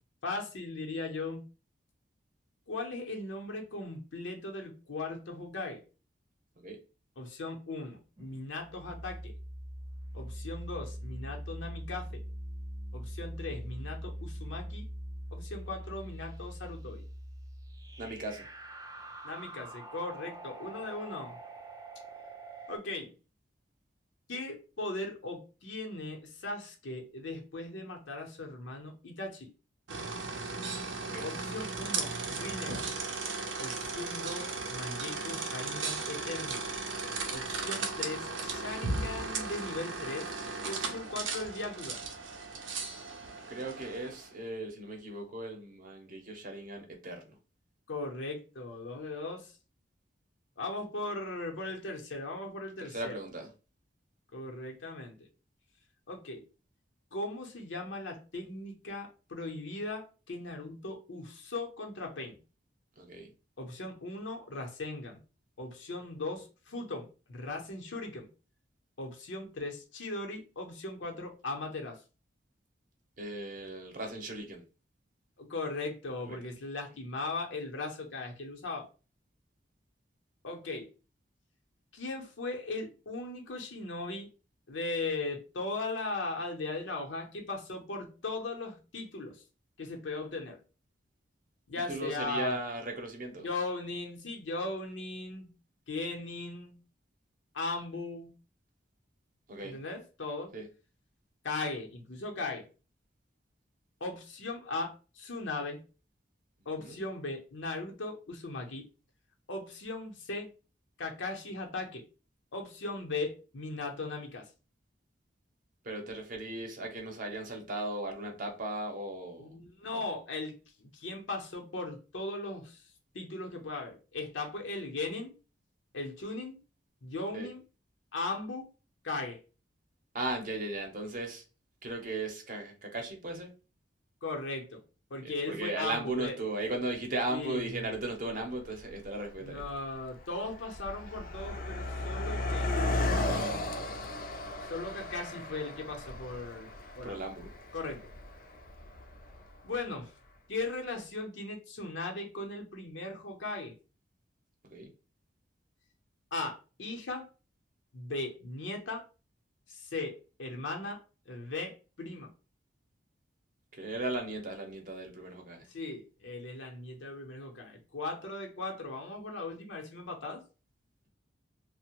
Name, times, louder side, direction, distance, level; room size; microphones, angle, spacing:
voice 1, 0.2-1.4 2.7-5.8 7.2-9.3 10.1-12.2 12.9-14.9 15.3-17.0 19.2-21.4 22.7-23.1 24.3-29.5 31.2-32.9 33.6-36.6 37.3-40.3 40.6-42.0 47.9-49.5 50.6-53.2 54.3-55.3 56.1-56.4 57.1-62.4 63.6-65.2 65.6-68.3 69.0-72.0 75.4-78.9 80.4-80.9 81.9-84.3 84.7-89.4 89.8-90.6 91.7-92.6 93.4-95.5 95.9-96.8 97.5-98.3 99.6-100.5 101.4-102.7 104.0-105.8 106.7-108.9 109.5-110.5 111.0-112.0 112.5-114.5 119.4-122.8 123.1-125.4 125.9-126.6 127.0-127.6 128.1-128.7 129.0-129.4 134.2-134.8 135.1-136.4 137.3-137.9 139.4-143.4 144.6-146.7 147.0-147.2 147.7-148.1 149.6-150.1 150.5-153.7 156.3-157.3 157.9-159.0 159.7-162.3 165.7-170.4, left 2 dB, 80° left, 0.7 m, -38 dB
sound 1, 8.2-22.8, equal, 20° right, 0.3 m, -43 dB
voice 2, 18.0-18.5 31.0-31.3 43.5-47.2 52.8-53.5 63.0-63.3 73.2-74.6 76.2-76.4 91.7-93.6 99.5-99.8 100.5-100.7 106.8-107.0 115.8-119.5 119.9-120.1 127.3-127.5 130.1-131.4 131.8-133.5 135.2-139.6 147.0-147.5 154.7-154.9 163.8-165.6, right 2 dB, 45° right, 0.7 m, -37 dB
sound 2, 29.9-44.3, right 4 dB, 90° right, 0.5 m, -36 dB
Car passing by, 137.9-138.0 138.8-139.1 139.3-149.7, left 2 dB, 50° left, 0.4 m, -35 dB
2.8 x 2.1 x 2.9 m
head